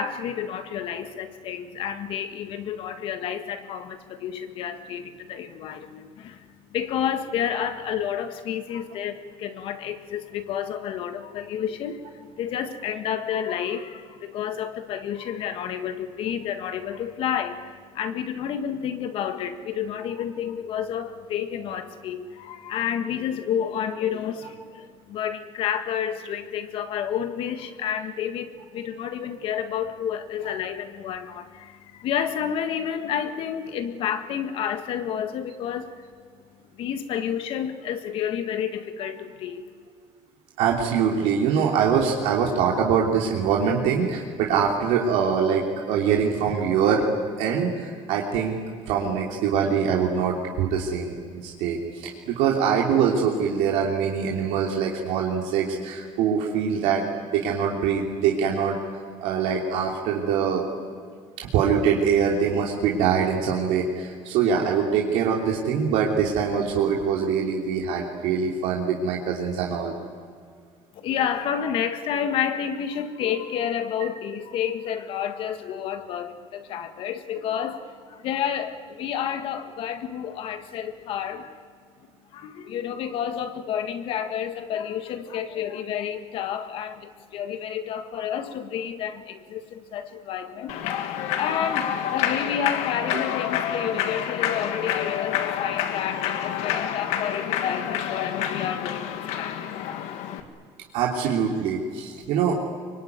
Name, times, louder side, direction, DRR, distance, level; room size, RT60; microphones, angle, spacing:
voice 1, 0.0-36.1 36.7-39.7 70.9-81.5 82.3-99.7, left 9 dB, 50° left, 9 dB, 1.7 m, -30 dB
voice 2, 40.6-47.0 47.4-48.6 48.9-57.0 57.3-58.8 59.2-60.6 61.4-69.9 74.0-74.1 100.9-102.5, right 7 dB, 80° right, -1 dB, 3.2 m, -23 dB
Human voice / Clapping / Cheering, 90.7-100.4, left 10 dB, 75° left, 2.0 m, -28 dB
25.0 x 24.5 x 9.6 m, 2.1 s
cardioid pair, 165°, 11 cm